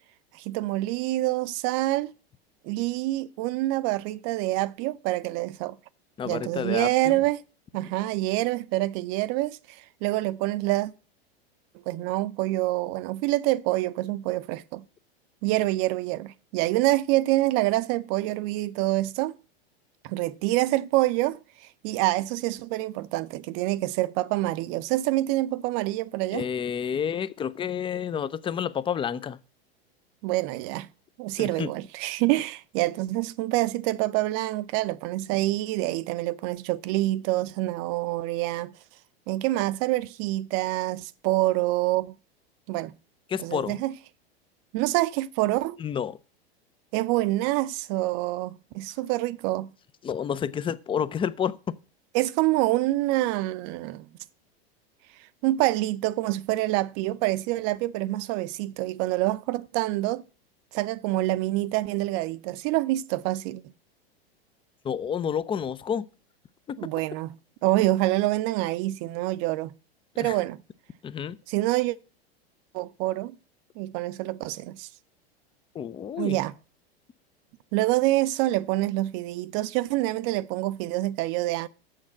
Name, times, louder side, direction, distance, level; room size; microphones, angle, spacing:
voice 1, 0.3-2.1 2.6-5.8 6.2-7.4 7.7-10.9 11.9-14.8 15.4-19.3 20.0-21.4 21.8-26.4 30.2-30.9 31.2-38.7 39.3-42.1 42.7-42.9 43.4-43.9 44.7-45.8 46.9-49.7 52.1-54.1 55.4-60.2 60.7-63.6 66.8-67.3 67.6-69.7 70.2-70.6 71.5-72.0 72.7-73.4 73.8-74.9 76.2-76.5 77.7-81.7, right 17 dB, 45° right, 0.6 m, -26 dB
voice 2, 6.2-7.2 26.3-29.4 31.4-31.7 43.3-43.8 45.8-46.2 50.0-51.5 64.8-66.0 66.7-66.8 70.2-70.3 71.0-71.4 75.7-76.4, left 8 dB, 15° left, 0.5 m, -29 dB
7.3 x 6.6 x 7.3 m
hypercardioid pair, 105°, 31 cm